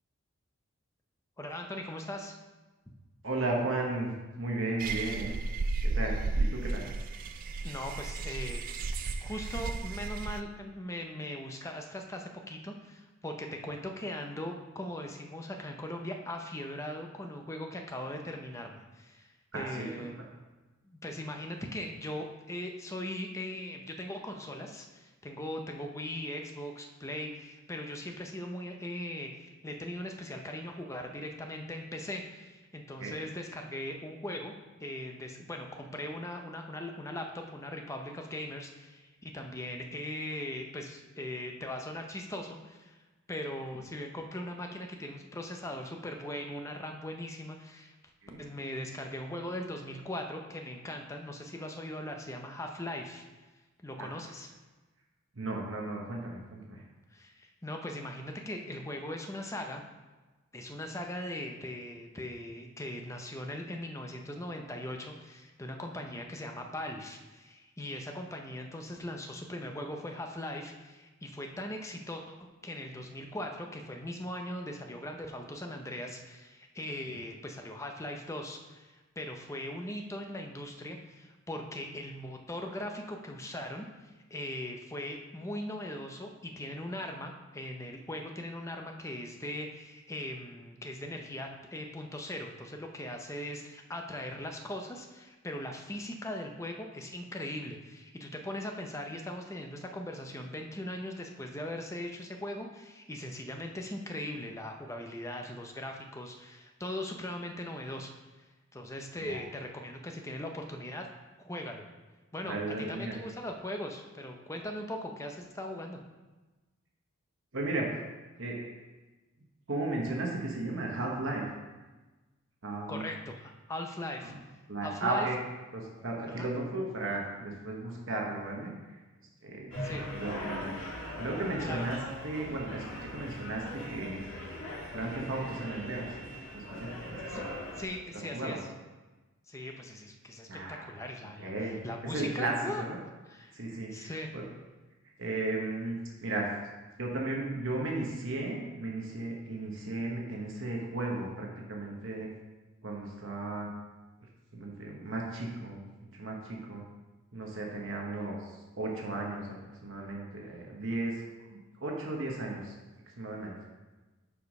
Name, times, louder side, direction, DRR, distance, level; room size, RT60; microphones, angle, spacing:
voice 1, 1.4-2.3 7.6-8.6 9.2-19.3 19.5-20.1 20.8-34.5 34.8-43.0 43.3-47.9 48.4-53.2 53.8-54.5 57.1-59.8 60.5-72.3 72.6-83.9 84.3-108.1 108.7-111.1 111.4-111.8 112.3-116.0 122.9-124.3 124.8-125.3 126.3-126.5 129.8-130.0 131.6-131.8 137.3-137.4 137.7-138.6 139.5-142.8 143.3-143.6 143.9-144.3, left 1 dB, 15° left, 3 dB, 0.6 m, -40 dB
voice 2, 3.2-5.4 5.8-6.8 19.5-20.1 33.0-33.1 48.2-48.4 54.0-54.1 55.4-56.8 109.2-109.4 112.4-113.1 117.5-117.9 118.4-118.7 119.7-121.5 122.6-123.1 124.2-124.4 124.7-125.4 125.7-129.0 129.4-130.8 131.2-132.0 132.2-134.3 134.9-136.1 136.5-137.5 138.3-138.6 140.5-140.9 141.4-141.8 142.0-143.0 143.5-144.4 145.2-146.6 147.0-152.3 152.8-153.7 154.5-156.8 157.3-161.2 161.5-162.7 163.2-163.6, right 2 dB, 65° right, -1 dB, 1.2 m, -35 dB
sound 1, 4.8-10.4, right 3 dB, 40° right, 0.3 m, -33 dB
sound 2, 129.7-137.9, left 1 dB, 90° left, 2.2 m, -40 dB
6.7 x 5.0 x 5.3 m, 1.2 s
head